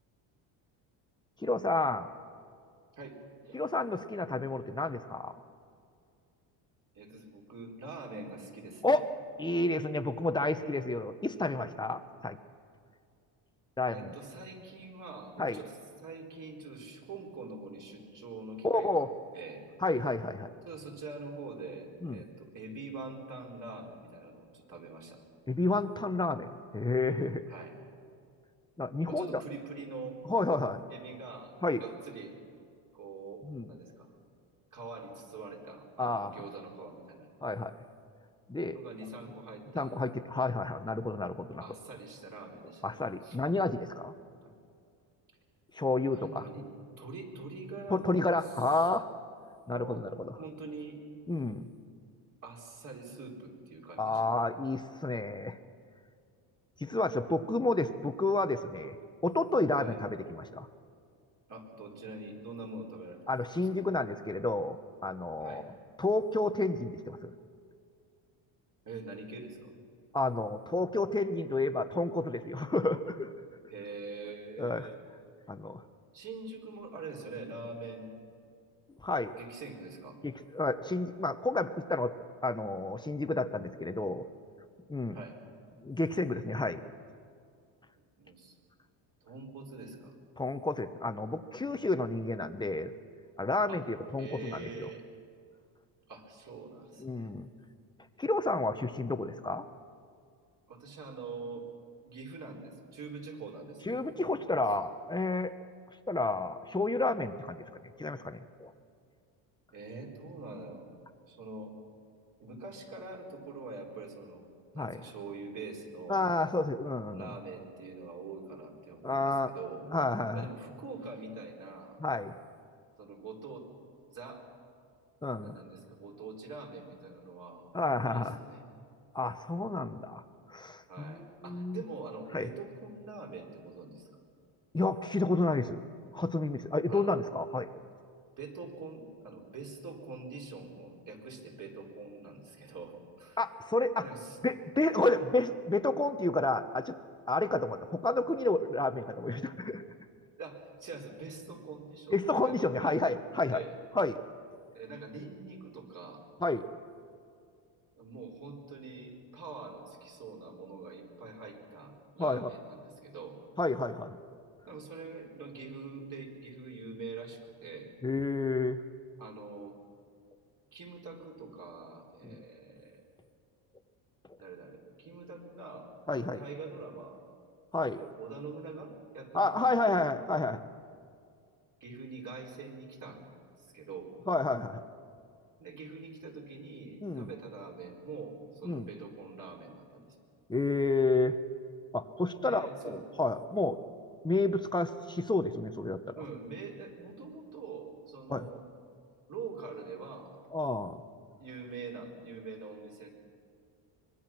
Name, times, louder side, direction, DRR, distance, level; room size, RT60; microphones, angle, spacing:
voice 1, 1.4-2.1 3.5-5.3 8.8-9.0 9.4-12.4 13.8-14.1 15.4-15.6 18.6-19.1 19.8-20.5 22.0-22.2 25.5-27.4 28.8-29.4 30.3-30.8 31.6-31.8 33.4-33.7 36.0-36.3 37.4-37.7 38.5-38.8 39.7-41.6 42.8-44.1 45.7-46.5 47.9-49.1 49.7-50.3 51.3-51.7 54.0-55.6 56.8-58.9 59.2-60.7 63.3-65.6 66.0-67.3 70.1-73.3 74.6-74.9 75.5-75.8 79.0-79.3 80.2-82.1 82.4-84.3 84.9-85.2 85.8-86.8 90.4-92.9 93.4-94.9 97.0-97.5 98.2-99.7 103.9-105.5 106.1-107.6 108.0-108.7 114.8-115.0 116.1-117.3 119.0-119.5 119.9-120.5 122.0-122.4 125.2-125.6 127.7-128.4 129.1-130.2 130.5-131.2 131.4-131.8 132.3-132.5 134.7-135.8 136.1-137.7 143.4-144.0 144.4-147.0 147.3-149.8 152.1-153.6 153.9-154.2 156.4-156.6 162.2-162.5 163.6-164.2 168.0-168.8 172.2-172.4 176.1-176.4 177.7-178.0 179.3-180.6 184.3-184.8 187.0-187.3 188.6-188.9 190.5-191.4 191.9-193.8 194.2-196.2 198.3-198.5 200.5-201.0, left 2 dB, 10° left, 10 dB, 0.9 m, -30 dB
voice 2, 3.0-3.6 6.9-9.0 13.9-19.0 19.3-19.6 20.6-25.2 27.5-27.7 29.1-30.2 30.9-32.4 32.9-34.1 34.7-37.3 38.7-39.9 41.6-43.4 44.4-44.5 46.1-46.7 47.0-48.2 48.7-48.9 49.7-50.0 50.3-51.0 52.4-54.3 59.8-60.0 61.5-63.3 65.4-65.7 68.8-69.7 73.7-74.9 76.1-78.1 79.4-80.2 85.1-85.4 88.2-88.6 89.2-90.1 93.7-93.8 94.2-95.0 96.1-97.3 100.7-101.7 102.0-104.4 109.7-110.9 111.2-111.7 112.4-116.2 117.1-119.9 120.3-122.0 123.0-123.7 124.1-124.5 125.4-128.6 130.9-134.1 136.9-137.3 138.4-143.4 144.0-144.4 150.4-153.0 153.5-153.8 154.7-156.2 158.0-163.4 164.6-167.9 169.2-169.8 170.7-173.0 174.4-177.2 178.0-180.0 181.8-183.2 183.6-184.1 185.6-190.2 192.4-193.1 196.1-198.6 199.3-200.3 201.4-203.1, right 4 dB, 45° right, 0 dB, 4.4 m, -44 dB
24.5 x 21.5 x 6.2 m, 2.3 s
cardioid pair, 120°, 45 cm